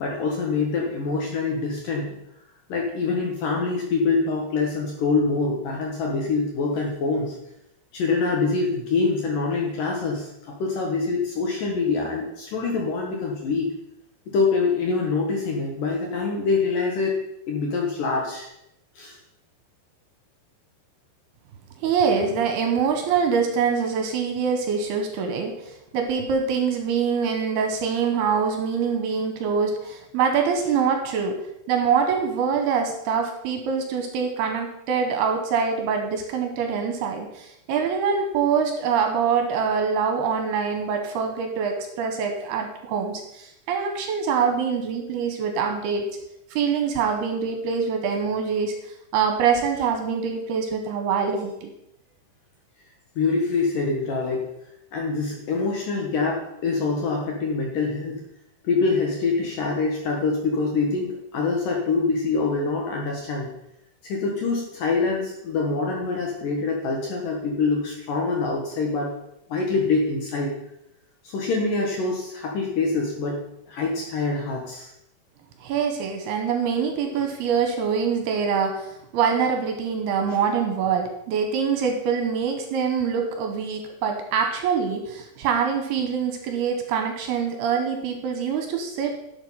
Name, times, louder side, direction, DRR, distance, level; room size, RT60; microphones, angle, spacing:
voice 1, 0.0-2.1 2.7-7.3 7.9-13.7 14.3-17.1 17.5-18.5 19.0-19.2 53.2-54.5 54.9-58.2 58.6-63.5 64.0-69.1 69.5-70.5 71.2-73.4 73.7-74.9, left 4 dB, 65° left, 0 dB, 2.3 m, -25 dB
voice 2, 21.8-31.4 31.7-46.1 46.5-48.7 49.1-51.7 75.6-89.2, right 6 dB, 70° right, 5 dB, 2.7 m, -24 dB
11.0 x 7.1 x 5.5 m, 0.82 s
omnidirectional pair, 5.3 m